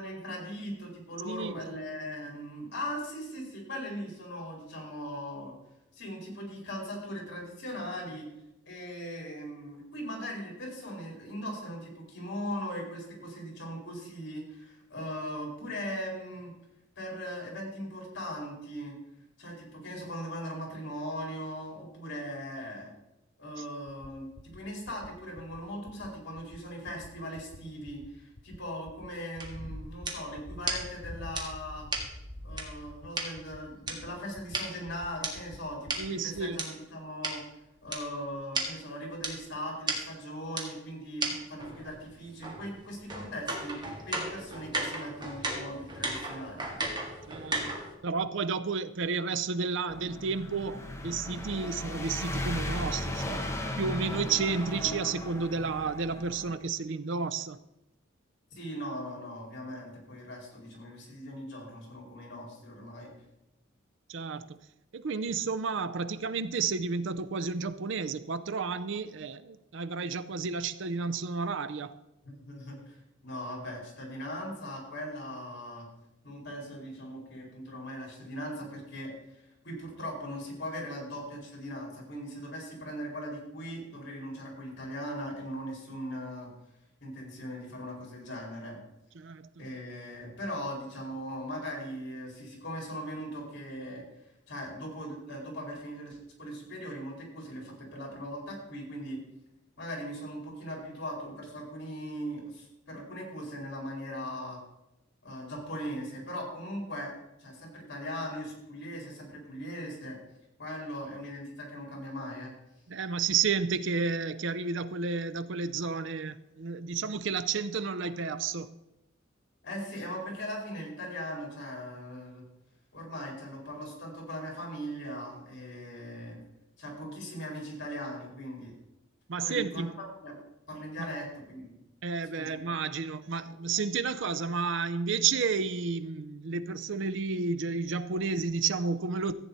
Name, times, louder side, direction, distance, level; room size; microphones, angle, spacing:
voice 1, 0.0-5.5 5.9-8.3 8.6-16.5 17.0-19.0 19.4-22.9 23.4-31.9 32.4-37.4 37.8-46.7 58.5-63.1 72.2-73.0 73.2-75.9 76.2-86.5 87.0-88.8 89.6-94.0 94.5-99.2 99.8-104.6 105.2-107.1 107.4-110.2 110.6-112.5 119.6-122.4 122.9-126.4 126.8-128.7 129.4-130.3 130.7-131.7 132.3-132.7, equal, 60° left, 4.5 m, -39 dB
voice 2, 1.3-1.6 23.6-23.7 36.0-36.6 47.3-47.8 48.0-53.5 53.8-57.6 64.1-64.6 64.9-72.0 89.1-89.5 112.9-118.7 129.3-129.9 131.0-131.1 132.0-139.3, right 5 dB, 70° right, 0.6 m, -31 dB
sound 1, 23.9-24.1 24.4-24.6 24.9-25.1 25.4-25.6 25.9-26.1 26.4-26.6 26.9-27.1 27.4-27.6 27.9-28.1 28.4-28.6 28.9-29.1 29.4-29.6 29.9-30.1 30.4-30.6 30.9-31.1 31.4-31.6 31.9-32.1 32.4-32.6 32.9-33.1 33.4-33.6 33.9-34.1 34.4-34.6 34.9-35.1 35.4-35.6 35.9-36.1 36.4-36.5, left 2 dB, 45° left, 0.7 m, -49 dB
sound 2, 29.4-33.2 33.9-36.7 37.2-37.3 37.9-38.0 38.2-38.3 38.5-38.7 39.2-39.3 39.9-40.0 40.6-40.7 41.2-41.3 41.6-47.9, right 2 dB, 25° right, 1.8 m, -35 dB
sound 3, 49.9-56.6, left 1 dB, 15° left, 1.0 m, -36 dB
14.5 x 8.5 x 4.1 m
head